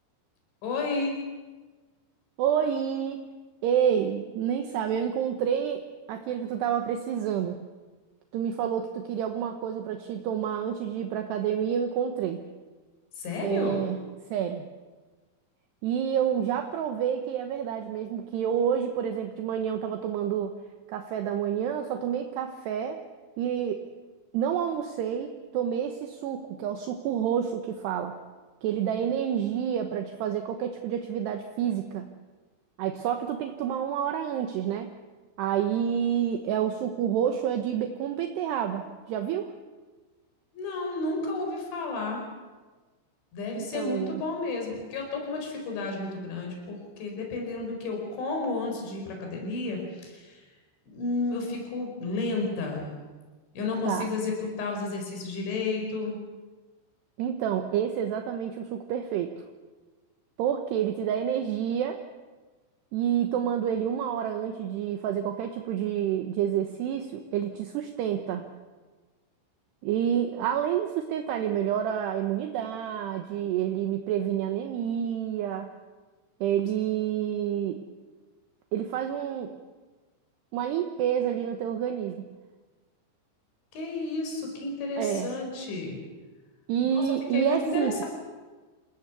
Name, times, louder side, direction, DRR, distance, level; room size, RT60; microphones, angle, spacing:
voice 1, 0.6-1.2 13.2-13.8 40.5-42.2 43.3-50.5 50.9-52.9 53.6-54.3 54.6-56.2 83.7-86.0 87.3-88.1, left 3 dB, 70° left, 1 dB, 7.3 m, -32 dB
voice 2, 2.4-3.2 3.6-5.8 6.1-7.6 8.3-12.4 13.4-14.0 14.3-14.7 15.8-20.5 20.9-23.0 23.4-23.8 24.3-28.2 28.6-32.1 32.8-34.9 35.4-39.5 43.5-44.2 53.8-54.1 57.2-59.3 60.4-62.0 62.9-68.5 69.8-75.7 76.4-77.8 78.7-79.5 80.5-82.3 85.0-85.3 86.7-88.0, right 9 dB, 70° right, 6 dB, 2.9 m, -28 dB
28.0 x 18.0 x 8.2 m, 1.3 s
omnidirectional pair, 5.5 m